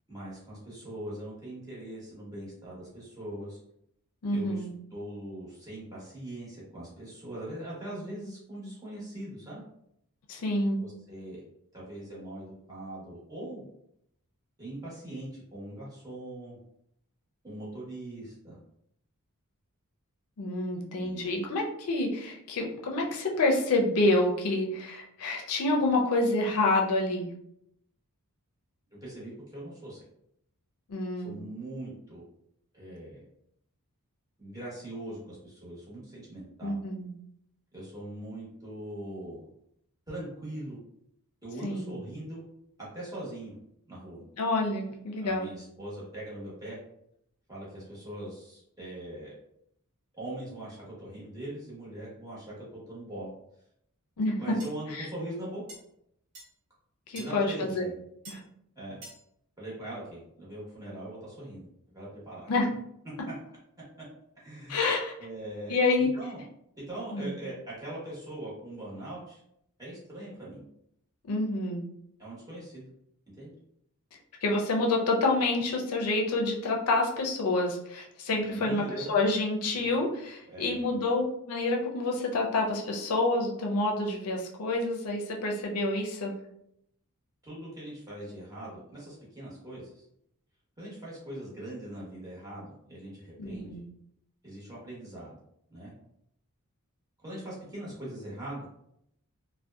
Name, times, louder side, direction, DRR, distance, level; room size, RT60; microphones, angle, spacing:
voice 1, 0.1-3.6 4.3-9.6 10.8-11.4 11.7-13.7 14.6-16.6 17.4-18.6 21.0-21.4 28.9-30.0 31.2-32.2 32.7-33.2 34.4-36.8 37.7-39.5 40.1-40.8 41.4-42.4 42.9-43.6 43.9-44.2 45.2-46.8 47.5-49.3 50.1-53.3 54.4-55.6 57.1-57.9 58.7-59.0 59.6-61.7 61.9-62.5 64.4-64.8 65.2-66.4 66.9-69.4 69.8-70.6 72.2-72.8 73.4-73.5 78.4-79.1 79.7-80.0 80.5-80.9 87.4-90.0 90.8-93.7 94.4-95.4 95.7-95.9 97.2-98.7, right 1 dB, 15° right, -7 dB, 1.0 m, -41 dB
voice 2, 4.2-4.7 10.3-10.8 20.4-27.3 30.9-31.4 36.6-37.1 41.6-42.0 44.4-45.5 54.2-54.6 54.9-55.1 57.1-57.8 58.3-58.4 62.5-62.7 64.7-65.1 65.7-66.1 67.1-67.3 71.3-71.9 74.4-86.3 93.4-93.8, left 2 dB, 70° left, 0 dB, 0.5 m, -28 dB
sound 1, 54.6-54.7 55.7-55.8 56.3-56.5 57.2-57.3 58.3-58.4 59.0-59.2, right 1 dB, 55° right, 0.8 m, -45 dB
2.6 x 2.1 x 2.3 m, 0.75 s
head